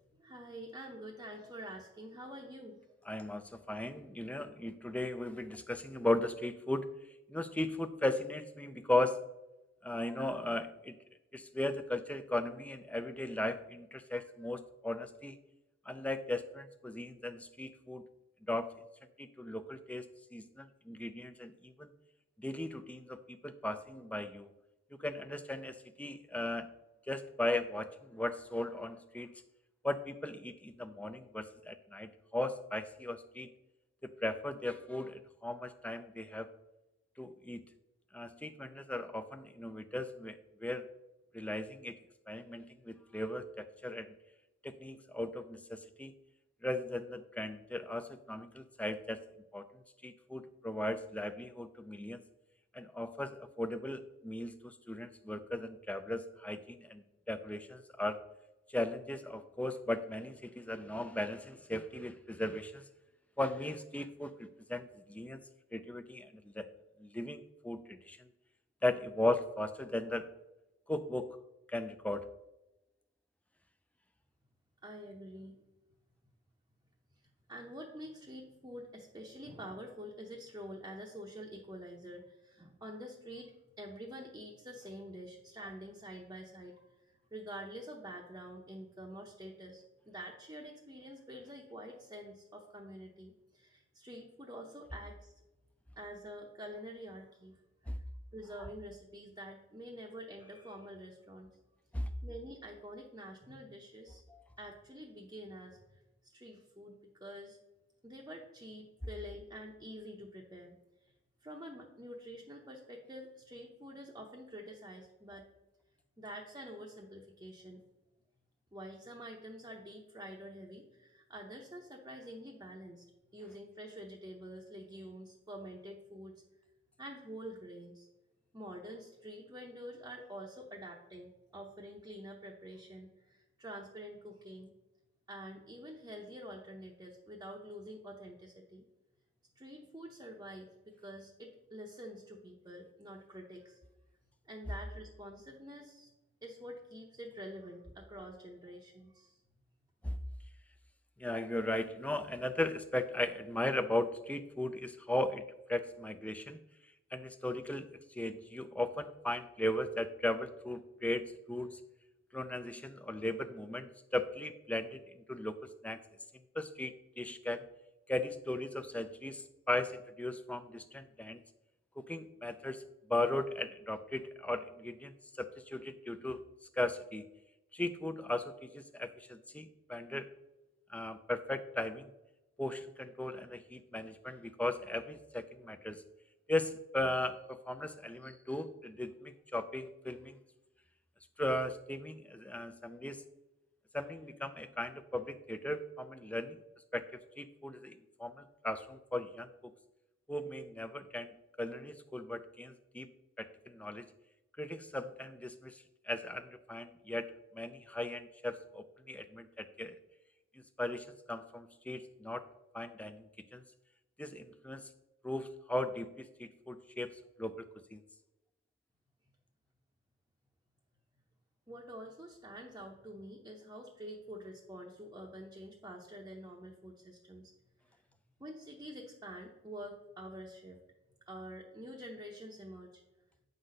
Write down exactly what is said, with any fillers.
Hi, I'm good. Thanks for asking. How are you? I am also fine. You know, you- today we'll be discussing about the street food. You know, street food fascinates me because, uh, you know, uh, it, it's where the culture, economy, and everyday life intersects most honestly. Unlike restaurants, cuisines, and street food adopts instantly to local tastes, seasonal ingredients, and even daily routines of people passing by you. You can understand a city uh, just by watching what's sold on streets, what people eat in the morning versus at night, how spicy or sweet they prefer their food, and how much time they have to eat. Uh, street vendors are often innovators whe- where realizing it, experimenting with flavors, texture, and techniques out of necessity rather than the trend. There are also economical sides that's important. Street food provides livelihood to millions and offers affordable meals to students, workers, and travelers. Hygiene and decorations are challenges, of course, but many cities are now balancing safety with preservations. For me, street food represents resilience, creativity, and a li- living food tradition that evolves faster than the cookbook can record. I agree. And what makes street food especially powerful is its role as a social equalizer. On the street, everyone eats the same dish, standing side by side, regardless of background, income, or status. That shared experience builds a quiet sense of community. Street food also acts as a culinary archive, preserving recipes that may never enter formal restaurants. Many iconic national dishes actually began as street food because they were cheap, filling, and easy to prepare. From a m- nutritional perspective, street food is often criticized, but that's an oversimplification. While some items are deep fried or heavy, others are surprisingly balanced, using fresh vegetables, legumes, fermented foods, and whole grains. Modern street vendors are also adapting, offering cleaner preparation, transparent cooking, and even healthier alternatives without losing authenticity. Street food survives because it listens to people, not critics, and that responsiveness is what keeps it relevant across generations. Yeah, you're right. You know, another aspect I admire about street food is how it reflects migration and historical exchange. You often find flavors that travel through trades, routes, colonization, or labor movements, subtly blended into local snacks. A simple street dish can carry stories of centuries, spice introduced from distant lands, cooking methods borrowed and adopted, or ingredients substituted due to scarcity. Street food also teaches efficiency. Vendor uh, perfect timing, portion control, and the heat management because every second matters. There's uh, performance element too, the rhythmic chopping, filming, st- uh, steaming, uh, assemblies. Assembling become a kind of public theater from a learning perspective. Street food is an informal classroom for young cooks who may never attend culinary school but gains deep practical knowledge. Critics sometimes dismiss it as unrefined, yet many high-end chefs openly admit that their inspirations come from streets, not fine dining kitchens. This influence proves how deeply street food shapes global cuisines. What also stands out to me is how street food responds to urban change faster than normal food systems. When cities expand, work hours shift, or new generations emerge,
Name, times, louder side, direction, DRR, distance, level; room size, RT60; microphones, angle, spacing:
voice 1, 0.2-2.8 74.8-75.6 77.5-86.9 87.3-95.3 96.0-97.6 97.8-97.9 98.3-101.5 102.2-104.2 104.6-105.8 106.3-107.6 108.0-110.8 111.4-115.4 116.2-117.8 118.7-123.0 123.3-126.3 127.0-128.1 128.5-134.7 135.3-138.8 139.6-143.8 144.5-146.1 146.4-149.4 221.7-227.5 228.4-230.8 231.3-233.0, equal, 15° right, -2 dB, 0.7 m, -47 dB
voice 2, 3.1-6.9 7.3-9.2 9.8-11.0 11.3-15.4 15.9-18.1 18.5-18.7 19.2-21.9 22.4-24.5 24.9-26.7 27.1-29.4 29.8-33.5 34.0-36.5 37.2-37.7 38.1-40.9 41.3-42.0 42.3-44.1 44.6-46.1 46.6-49.2 49.5-49.7 50.0-52.2 52.7-58.2 58.7-62.8 63.4-65.4 65.7-66.7 67.0-68.2 68.8-70.3 70.9-71.4 71.7-72.3 97.9-98.0 101.9-102.1 104.3-104.4 150.0-150.2 151.2-156.6 157.1-161.8 162.3-166.0 166.5-167.7 168.1-171.4 172.0-175.1 175.4-176.4 176.8-177.2 177.7-180.3 180.9-182.1 182.6-186.0 186.5-190.4 191.4-193.2 193.9-196.6 196.9-199.7 200.3-203.1 203.4-204.1 204.6-210.0 210.5-212.5 212.7-213.6 214.2-214.9 215.2-217.6 217.9-218.0, left 1 dB, 5° left, 11 dB, 0.3 m, -37 dB
9.0 x 4.1 x 6.4 m, 1.0 s
head